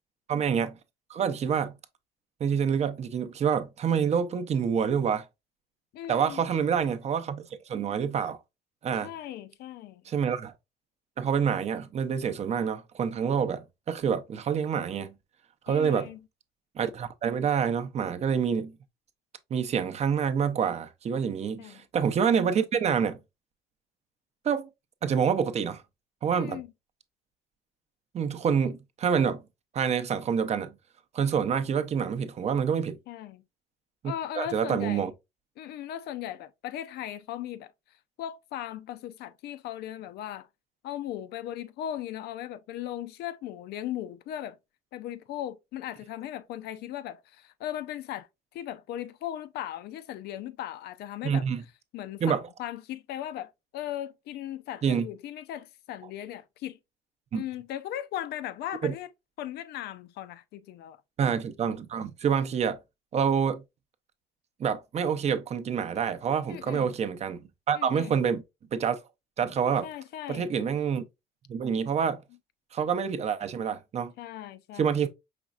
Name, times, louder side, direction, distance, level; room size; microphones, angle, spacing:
voice 1, 0.3-0.8 1.1-1.7 2.4-5.2 6.1-8.4 8.8-9.1 10.1-10.5 11.2-15.1 15.7-16.1 16.8-18.7 19.5-23.2 24.4-24.7 25.0-25.8 26.2-26.6 28.1-29.4 29.7-30.7 31.1-33.0 34.0-35.1 51.2-51.6 52.2-52.4 54.8-55.1 57.3-57.4 58.8-58.9 61.2-62.8 63.1-63.6 64.6-68.4 68.7-69.0 69.4-69.9 70.3-71.0 71.5-72.2 72.7-74.1 74.8-75.1, right 7 dB, 40° right, 0.5 m, -27 dB
voice 2, 5.9-6.4 9.0-10.0 15.7-16.2 21.6-21.8 26.3-26.7 33.1-33.4 34.0-35.1 35.6-37.7 38.2-40.5 40.8-44.6 44.9-48.3 48.5-51.5 51.9-56.8 57.3-59.1 59.4-61.0 66.5-66.9 67.7-68.2 69.8-70.5 74.2-74.9, left 12 dB, 75° left, 0.4 m, -38 dB
5.0 x 3.1 x 2.3 m
cardioid pair, 110°, 17 cm